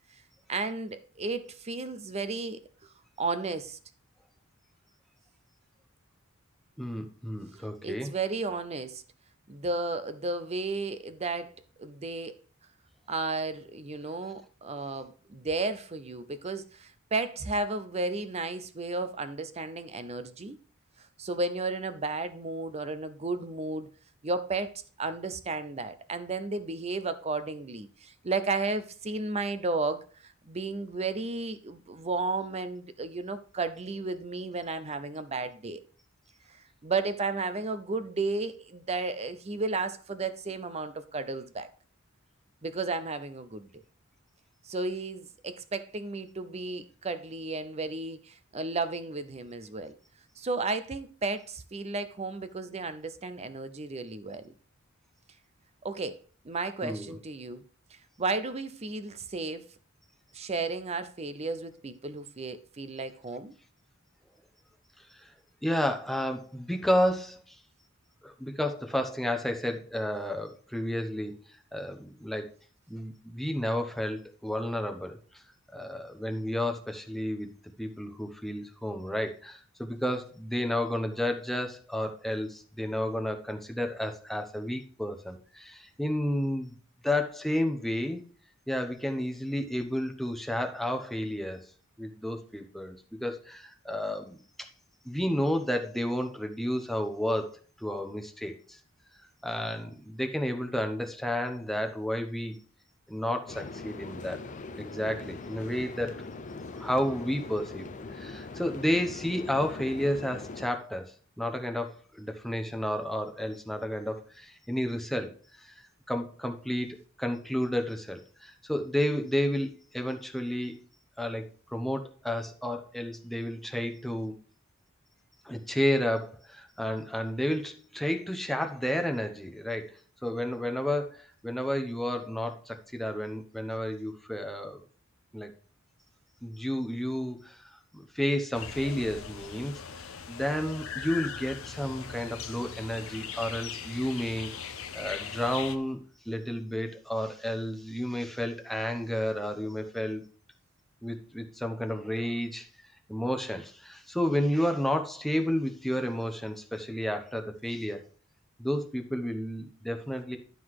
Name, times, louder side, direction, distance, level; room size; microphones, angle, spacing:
voice 1, 0.5-2.6 3.2-3.8 7.5-9.0 9.5-11.5 11.8-12.4 13.1-20.6 21.2-23.9 24.2-35.8 36.8-41.7 42.6-43.8 44.6-50.0 50.4-54.5 55.8-56.2 56.4-57.6 58.2-59.7 60.3-63.6, right 3 dB, 30° right, 0.6 m, -33 dB
voice 2, 6.8-8.1 56.8-57.2 65.2-65.3 65.6-67.6 68.2-71.3 71.7-72.5 72.9-75.2 75.7-77.5 77.8-86.7 87.0-88.2 88.7-91.6 92.0-94.7 95.0-98.8 99.4-102.6 103.1-104.4 104.8-106.3 106.7-115.4 115.6-115.7 116.1-120.7 121.2-124.4 125.4-134.8 135.3-135.5 136.4-146.0 146.2-150.2 151.0-152.7 153.1-158.0 158.6-160.4, left 1 dB, ahead, 0.9 m, -31 dB
sound 1, 103.5-110.7, left 3 dB, 35° left, 0.6 m, -41 dB
sound 2, 138.5-145.8, left 7 dB, 75° left, 0.7 m, -40 dB
11.5 x 3.9 x 4.7 m
head